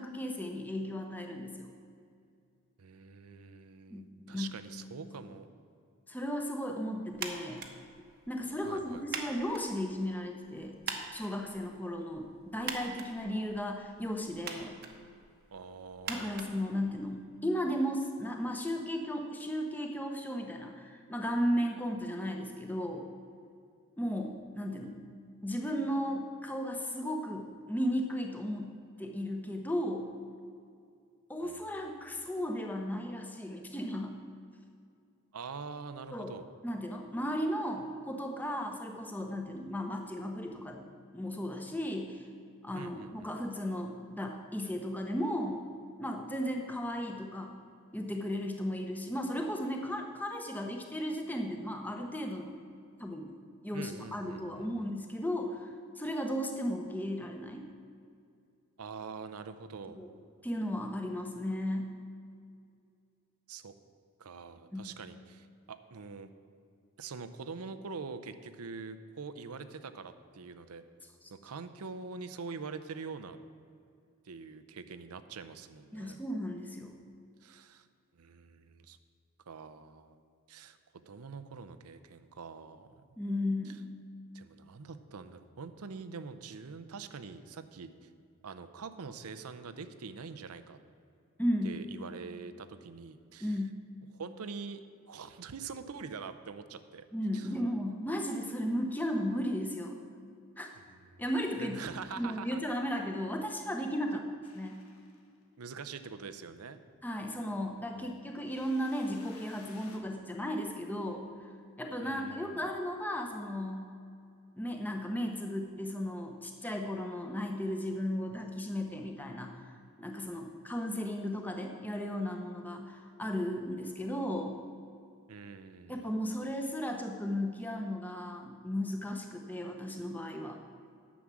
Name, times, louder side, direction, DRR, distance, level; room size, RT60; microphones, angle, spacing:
voice 1, 0.0-1.7 3.9-4.7 6.1-7.6 8.3-14.8 16.1-23.1 24.0-25.0 25.4-30.1 31.3-34.2 36.1-36.4 36.6-40.8 41.1-42.3 42.6-45.6 46.0-47.6 47.9-52.5 53.0-53.3 53.6-55.6 56.0-57.6 59.9-60.1 60.4-62.0 64.7-65.0 75.9-76.9 83.2-83.9 91.4-91.8 93.4-93.8 97.1-100.0 100.6-100.7 101.2-101.8 102.2-104.2 104.5-104.8 107.0-111.3 111.8-113.9 114.5-124.6 125.9-130.6, equal, 10° left, 3 dB, 0.8 m, -35 dB
voice 2, 2.8-5.5 8.6-9.2 15.5-16.6 31.4-32.4 35.3-36.5 42.7-43.3 53.7-54.9 58.8-60.0 63.5-63.7 64.2-66.3 67.0-70.8 71.3-73.4 74.2-76.2 77.4-77.9 78.1-79.0 79.5-80.2 80.5-80.8 81.1-83.0 83.7-83.8 84.3-88.1 88.4-90.8 91.6-93.6 94.1-97.1 97.3-97.5 100.8-101.2 101.6-102.7 105.6-106.8 107.9-108.3 112.0-112.7 125.3-126.1, right 5 dB, 85° right, 11 dB, 0.6 m, -45 dB
sound 1, 7.1-17.3, right 5 dB, 45° right, 0.9 m, -44 dB
sound 2, 104.4-105.4 108.3-110.0, left 4 dB, 80° left, 1.3 m, -57 dB
10.0 x 7.2 x 6.1 m, 2.4 s
head